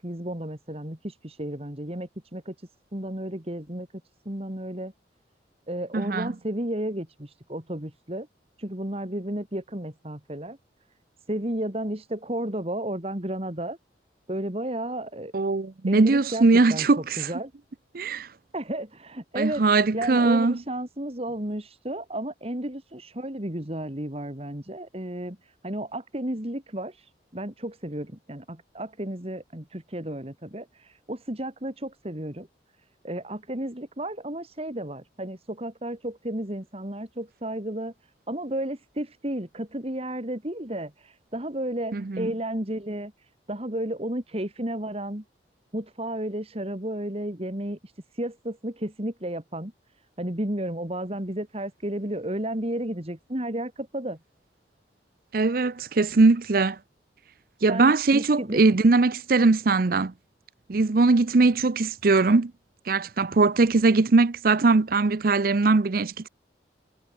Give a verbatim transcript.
Lizbon da mesela müthiş bir şehir bence. Yemek içmek açısından öyle, gezmek açısından öyle. Ee, Hı oradan hı. Sevilla'ya geçmiştik otobüsle. Çünkü bunlar birbirine hep yakın mesafeler. Sevilla'dan işte Cordoba, oradan Granada. Böyle bayağı e, Oo, ne Endülüs diyorsun ya gerçekten çok çok güzel. güzel. Ay Evet, harika. yani öyle bir şansımız olmuştu ama Endülüs'ün şöyle bir güzelliği var bence. Ee, hani o Akdenizlilik var. Ben çok seviyorum. Yani Ak- Akdeniz'i, hani Türkiye'de öyle tabii. O sıcaklığı çok seviyorum. Ee, Akdenizlik var ama şey de var. Hani sokaklar çok temiz, insanlar çok saygılı ama böyle stif değil, katı bir yerde değil de daha Hı böyle hı. eğlenceli, daha böyle onun keyfine varan, mutfağı öyle, şarabı öyle, yemeği işte siestasını kesinlikle yapan. Hani bilmiyorum, o bazen bize ters gelebiliyor. Öğlen bir yere gideceksin, her yer kapalı. Evet, kesinlikle. Ya ben Sen şeyi hiç çok gidip e, dinlemek isterim senden. Lizbon'a gitmeyi çok istiyorum. Gerçekten Portekiz'e gitmek zaten en büyük hayallerimden biri. Hiç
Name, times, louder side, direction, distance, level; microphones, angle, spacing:
voice 1, 0.0-2.5 2.9-3.9 4.2-4.9 5.7-8.3 8.6-10.6 11.3-13.8 14.3-15.3 15.9-16.9 17.2-17.5 18.5-19.6 19.9-32.5 33.0-37.9 38.3-43.1 43.5-45.2 45.7-49.7 50.2-54.2 57.7-58.6, right 1 dB, 35° right, 2.8 m, -32 dB
voice 2, 5.9-6.3 15.3-17.3 17.9-18.3 19.4-20.6 41.9-42.3 55.3-56.8 57.6-60.1 60.7-62.5 62.9-66.3, right 3 dB, 55° right, 0.6 m, -21 dB
head